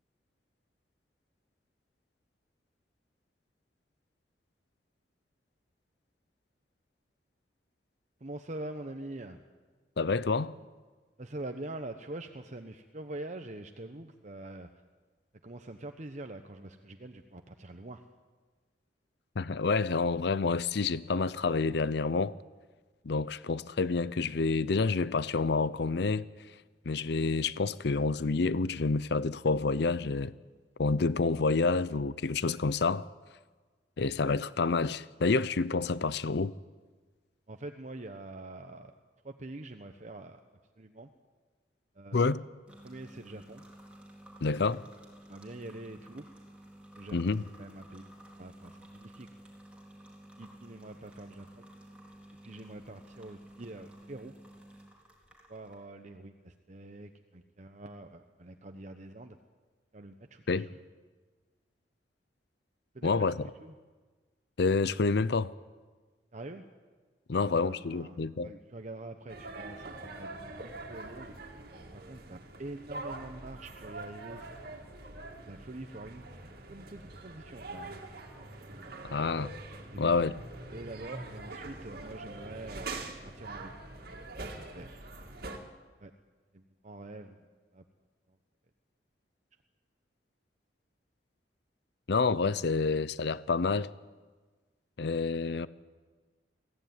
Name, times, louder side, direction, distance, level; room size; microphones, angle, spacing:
voice 1, 8.2-9.4 11.2-14.7 15.4-18.0 37.5-38.9 39.2-40.4 40.8-41.1 41.9-42.3 42.8-43.6 45.3-46.3 47.0-48.1 48.4-49.3 50.4-51.7 52.4-54.3 55.5-59.4 59.9-60.8 62.9-63.2 63.6-63.7 66.3-66.7 67.4-71.3 71.9-74.8 75.4-78.0 79.9-80.3 80.7-83.7 84.4-84.9 86.0-86.1 86.5-87.4 87.7-87.8, right 2 dB, 45° right, 1.0 m, -45 dB
voice 2, 10.0-10.5 19.4-22.3 23.0-26.3 26.9-30.3 30.8-33.1 34.0-36.5 42.1-42.4 44.4-44.8 47.1-47.4 60.5-60.7 63.0-63.5 64.6-65.5 67.3-68.5 79.0-79.5 80.0-80.3 92.1-93.9 95.0-95.7, left 4 dB, 65° left, 0.6 m, -28 dB
kávovar výroba kávy, 42.7-55.7, right 1 dB, 5° right, 4.1 m, -53 dB
sound 1, 69.3-85.6, right 2 dB, 60° right, 2.4 m, -44 dB
22.0 x 16.0 x 9.5 m
head